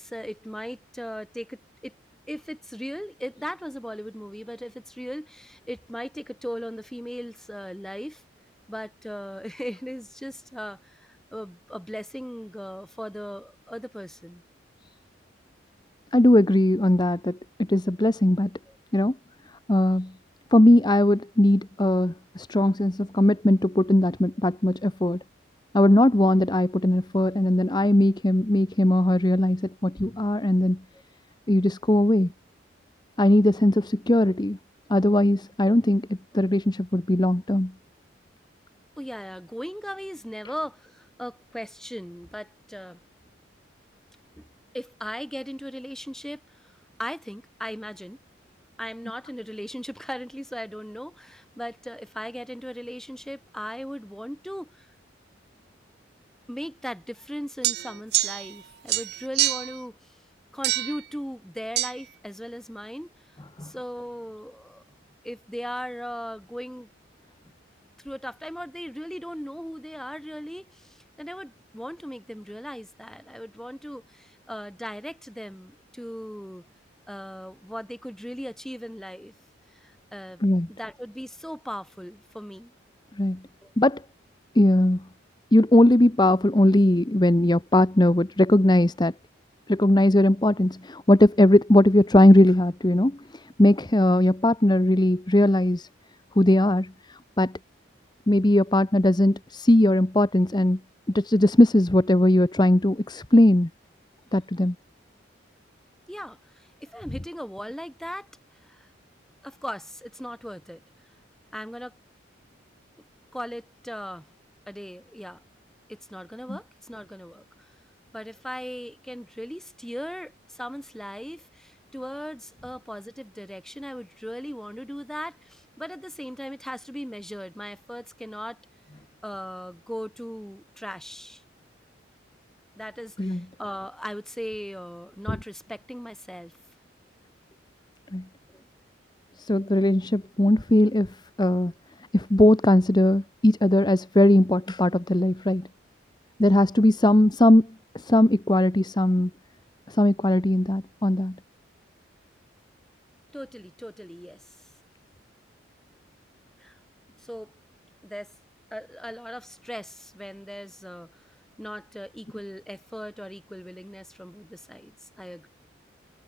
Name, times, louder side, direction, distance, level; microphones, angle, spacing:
voice 1, 0.0-1.9 2.3-8.2 8.7-14.4 18.7-18.8 30.9-31.0 39.0-43.0 44.4-44.5 44.7-46.4 47.0-48.2 48.8-54.9 56.5-59.9 60.5-63.1 63.6-64.8 65.2-66.9 68.0-76.7 77.1-79.3 79.7-80.4 80.8-82.7 83.6-83.7 106.1-108.3 108.6-108.9 109.4-110.8 111.5-112.0 113.3-114.3 114.7-115.4 115.9-117.4 118.1-128.6 129.2-131.4 132.8-136.5 138.5-138.6 153.3-154.4 156.6-156.8 157.2-157.6 158.0-158.3 158.7-161.1 161.6-165.5, equal, ahead, 5.0 m, -38 dB
voice 2, 16.1-18.5 18.9-19.2 19.7-20.1 20.5-25.2 25.7-30.8 31.5-32.3 33.2-34.6 34.9-37.7 63.6-63.7 80.4-80.7 83.2-83.4 83.8-84.0 84.5-85.0 85.5-89.1 89.7-95.9 96.4-97.5 98.3-100.8 101.1-103.7 104.3-104.7 116.5-116.6 133.2-133.4 135.3-135.4 138.1-138.2 139.4-141.7 142.1-145.7 146.4-147.7 147.9-149.3 149.9-151.4, left 1 dB, 20° left, 0.8 m, -20 dB
sound 1, 57.6-58.6 58.9-59.8 60.6-61.0 61.8-61.9, right 15 dB, 55° right, 0.5 m, -26 dB
head